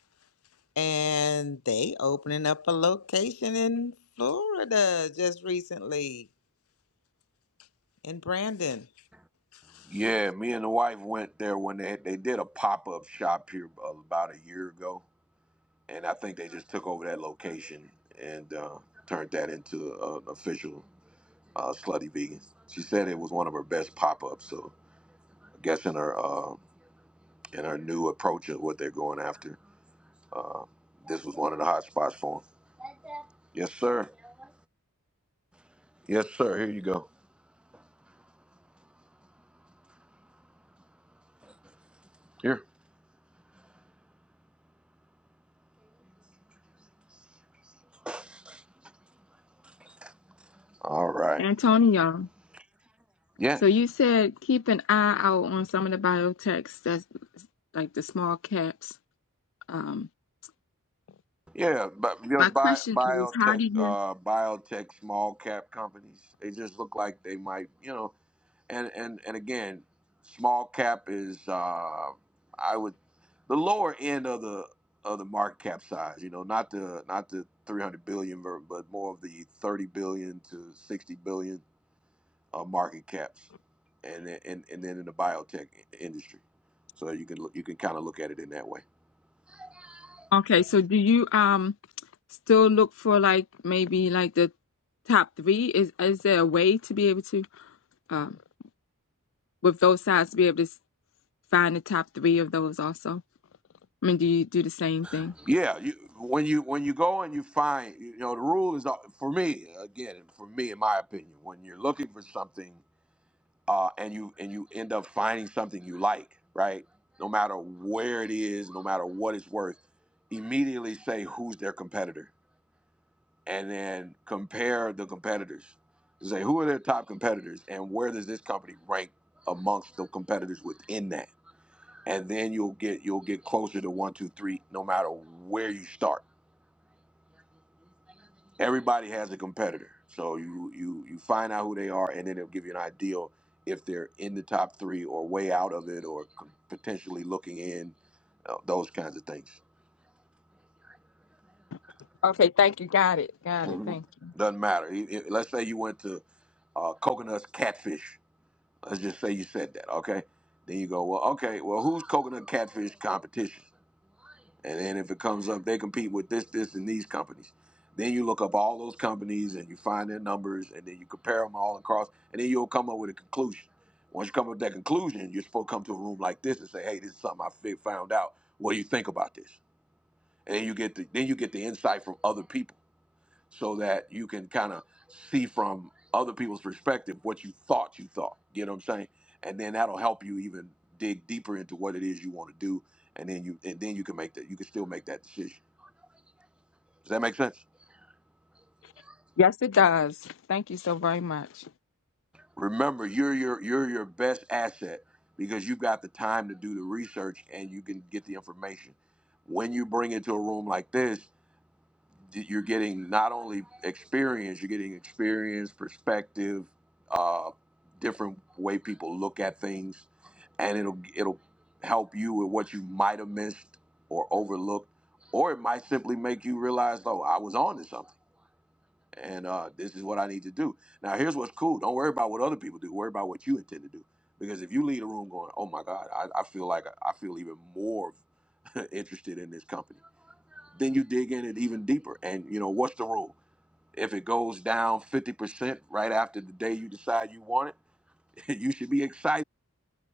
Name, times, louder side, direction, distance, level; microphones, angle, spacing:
voice 1, 0.8-6.3 8.0-8.9, left 5 dB, 80° left, 0.8 m, -28 dB
voice 2, 9.9-15.0 15.9-17.9 18.2-18.8 19.1-20.8 21.6-24.7 25.6-26.6 27.5-29.6 30.3-30.7 31.0-32.4 32.8-33.3 33.5-34.5 36.1-37.1 37.7-37.8 41.4-41.5 42.4-42.6 48.1-48.6 49.8-50.1 50.8-51.5 53.4-53.6 61.5-68.1 68.7-69.8 70.3-72.1 72.6-72.9 73.5-74.7 75.0-81.6 82.5-83.3 84.0-85.7 86.0-86.3 87.0-88.8 89.5-90.3 105.0-112.8 113.7-116.3 116.5-116.8 117.2-119.7 120.3-122.3 123.5-125.7 126.2-129.1 129.5-131.3 131.9-136.2 138.6-143.3 143.7-147.9 148.4-149.6 153.6-154.0 154.3-156.2 156.8-158.2 158.8-160.3 160.7-163.6 164.2-164.4 164.6-167.5 168.0-173.6 174.1-178.3 178.6-179.6 180.5-182.7 183.5-184.8 185.1-189.1 189.4-190.7 191.0-192.8 193.2-195.6 197.1-197.6 199.1-199.2 202.6-205.0 205.4-208.9 209.5-211.3 212.2-216.7 217.1-217.5 218.0-220.0 220.4-221.4 221.8-223.6 224.1-224.8 225.3-228.1 229.2-230.8 231.0-234.0 234.4-238.1 238.7-239.8 240.5-243.3 244.0-247.7 248.4-249.4, right 1 dB, 5° right, 0.6 m, -31 dB
voice 3, 51.4-52.3 53.6-57.0 57.7-58.9 59.7-60.1 62.4-63.9 90.3-91.7 92.5-94.5 95.1-97.5 98.1-98.4 99.6-100.7 101.5-103.2 104.0-105.3 152.2-154.3 199.4-201.7, left 7 dB, 60° left, 0.4 m, -24 dB
head